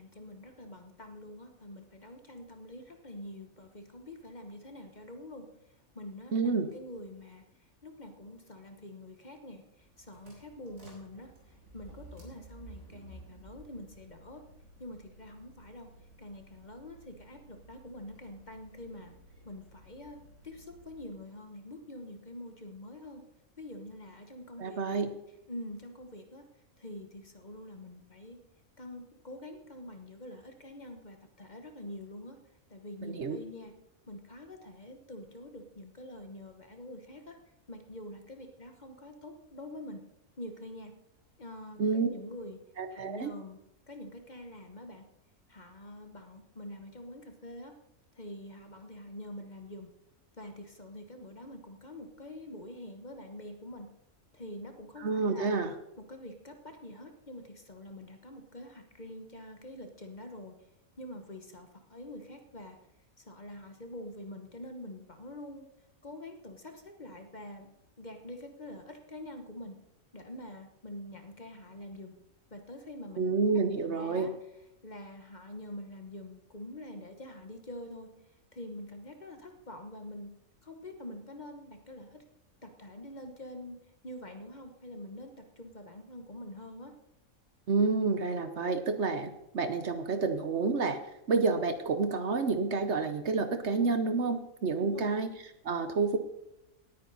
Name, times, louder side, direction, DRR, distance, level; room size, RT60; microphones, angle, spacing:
voice 1, 0.0-5.5 5.9-14.4 14.8-15.9 16.2-19.1 19.4-23.2 23.6-25.0 25.5-26.5 26.8-28.4 28.8-32.4 32.7-33.7 34.1-37.4 37.7-40.0 40.4-40.9 41.4-42.6 42.9-43.6 43.9-45.0 45.5-47.7 48.2-49.9 50.4-53.9 54.3-55.6 56.1-60.5 61.0-62.8 63.2-65.6 66.0-67.7 68.0-69.8 70.1-72.1 72.5-73.3 73.7-74.3 74.8-78.1 78.5-80.3 80.6-82.2 82.6-83.8 84.0-87.0 94.8-95.3, left 1 dB, 35° left, 5 dB, 1.2 m, -46 dB
voice 2, 6.3-6.7 24.6-25.1 33.0-33.4 41.8-42.1 42.8-43.3 55.0-55.7 73.2-74.3 87.7-91.0 91.3-95.3 95.6-96.2, right 4 dB, 55° right, 9 dB, 1.1 m, -29 dB
sound 1, 9.7-21.2, right 1 dB, 75° right, 3.9 m, -55 dB
18.5 x 9.3 x 4.1 m, 0.88 s
omnidirectional pair, 1.5 m